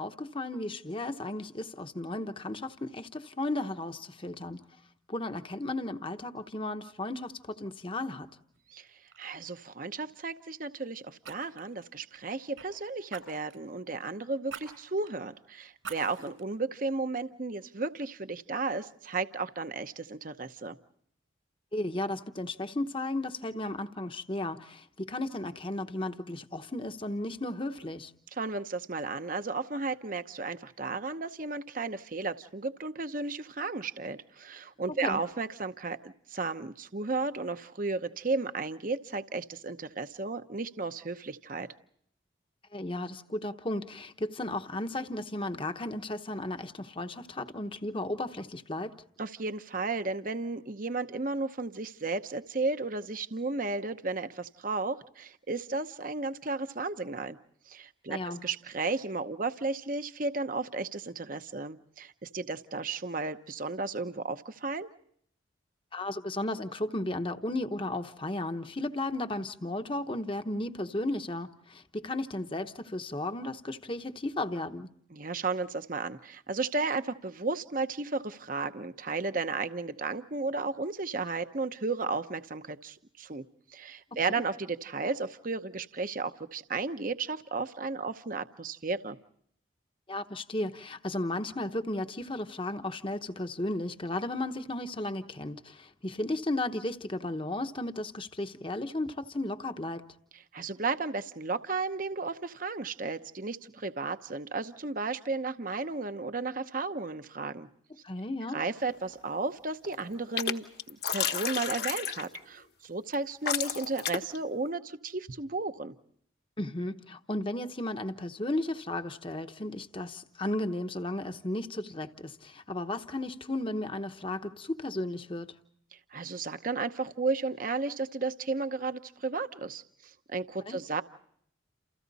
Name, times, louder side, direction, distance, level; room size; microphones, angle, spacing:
voice 1, 0.0-4.6 5.1-8.3 21.7-28.1 35.0-35.2 42.7-49.0 58.1-58.4 65.9-74.9 90.1-100.1 108.0-108.6 116.6-125.5 130.7-130.8, left 1 dB, 25° left, 1.0 m, -34 dB
Fire, 8.5-8.7 9.1-9.3 11.2-12.7 13.1-13.6 14.5-14.6 15.1-15.2 15.8-16.4 16.9-17.0, right 5 dB, 85° right, 7.9 m, -45 dB
voice 2, 9.2-20.8 28.3-41.7 49.2-57.4 57.7-64.9 75.1-83.4 83.7-89.2 100.3-107.7 108.5-110.6 111.1-115.9 126.1-129.8 130.3-131.0, right 3 dB, 45° right, 0.9 m, -34 dB
sound 1, 108.9-109.4 109.7-110.5 110.8-112.4 113.1-113.2 113.4-114.4, left 8 dB, 55° left, 1.4 m, -32 dB
30.0 x 29.0 x 4.1 m
head